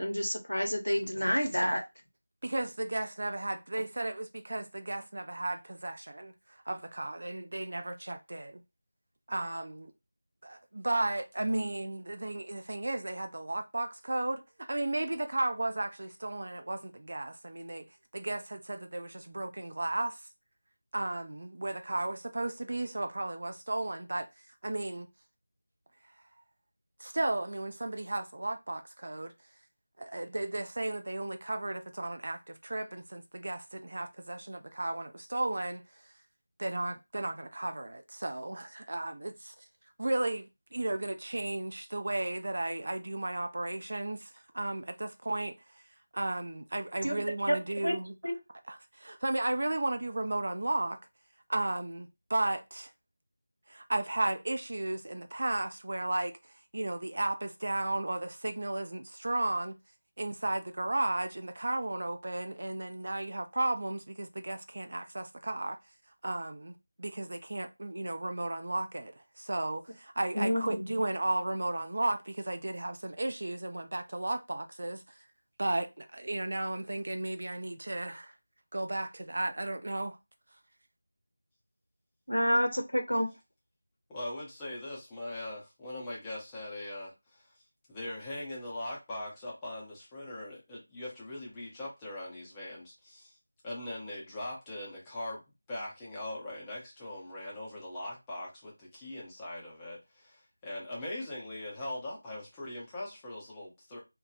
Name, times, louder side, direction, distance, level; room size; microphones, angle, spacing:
voice 1, 0.0-1.8 47.0-47.1 47.5-47.6 47.8-48.0 48.2-48.4 70.3-70.8 82.3-83.3, equal, 80° left, 0.6 m, -28 dB
voice 2, 2.4-6.3 6.7-8.6 9.3-9.9 10.4-17.8 18.1-20.2 20.9-24.3 24.6-25.1 27.0-29.3 30.0-35.8 36.6-39.5 40.0-45.6 46.1-48.1 48.7-51.0 51.5-52.9 53.7-56.3 56.7-59.7 60.2-65.8 66.2-75.0 75.6-78.3 78.7-80.2, right 2 dB, 50° right, 0.4 m, -34 dB
voice 3, 84.1-87.5 87.9-93.4 93.6-95.4 95.7-104.0, left 1 dB, 10° left, 0.6 m, -41 dB
2.2 x 2.0 x 2.7 m
figure-of-eight pair, 170°, 0 cm